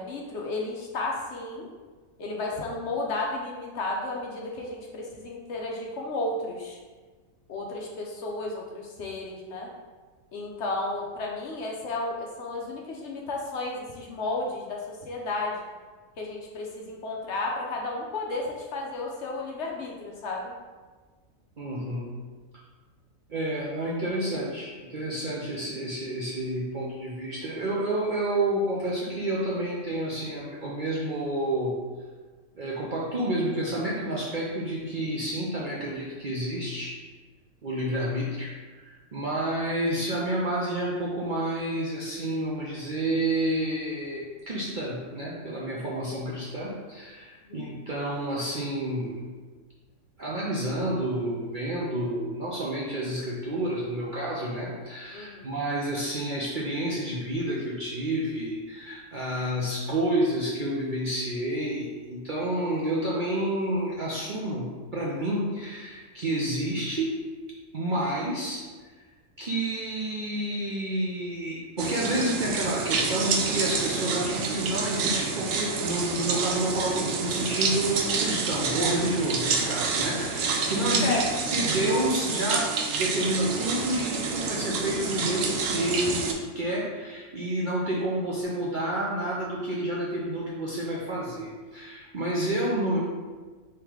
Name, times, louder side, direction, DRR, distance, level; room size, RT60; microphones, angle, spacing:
voice 1, 0.0-1.7 2.2-6.8 7.5-9.7 10.3-15.6 16.2-20.5 47.4-47.6 55.1-55.5 81.0-81.3, left 2 dB, 60° left, -1 dB, 0.8 m, -33 dB
voice 2, 21.6-22.1 23.3-31.7 32.5-36.9 37.6-38.5 38.8-49.3 50.2-67.2 67.7-68.9 69.4-81.2 81.5-93.0, right 1 dB, 50° right, -5 dB, 0.6 m, -29 dB
sound 1, 71.8-86.3, right 4 dB, 70° right, 0.9 m, -28 dB
sound 2, 87.3-88.0 88.4-88.5, left 3 dB, 85° right, 1.3 m, -47 dB
3.7 x 3.0 x 4.6 m, 1.4 s
omnidirectional pair, 1.5 m